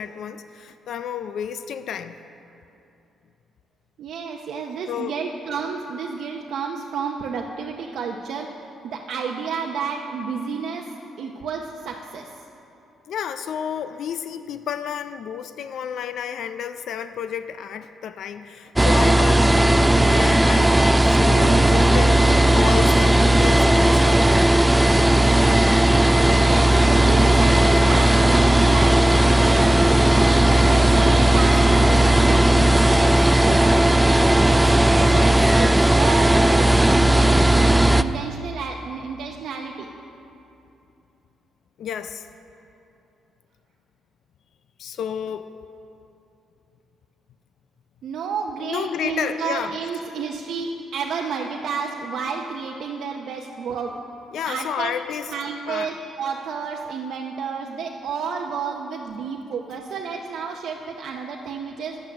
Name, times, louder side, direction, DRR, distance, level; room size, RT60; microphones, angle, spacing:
voice 1, 0.0-2.1 4.9-5.1 13.1-22.2 22.5-24.4 41.8-42.3 44.8-45.5 48.6-49.7 54.3-55.3 55.7-55.9, left 8 dB, 70° left, 11 dB, 0.4 m, -31 dB
voice 2, 4.0-8.5 8.8-10.9 11.2-12.3 26.5-30.2 30.6-34.1 34.5-39.9 48.0-53.9 54.5-54.9 55.3-62.0, right 5 dB, 70° right, 1 dB, 0.7 m, -31 dB
sound 1, 18.8-38.0, right 1 dB, 10° right, 0.3 m, -16 dB
10.0 x 8.7 x 6.3 m, 2.8 s
cardioid pair, 90°, 0 cm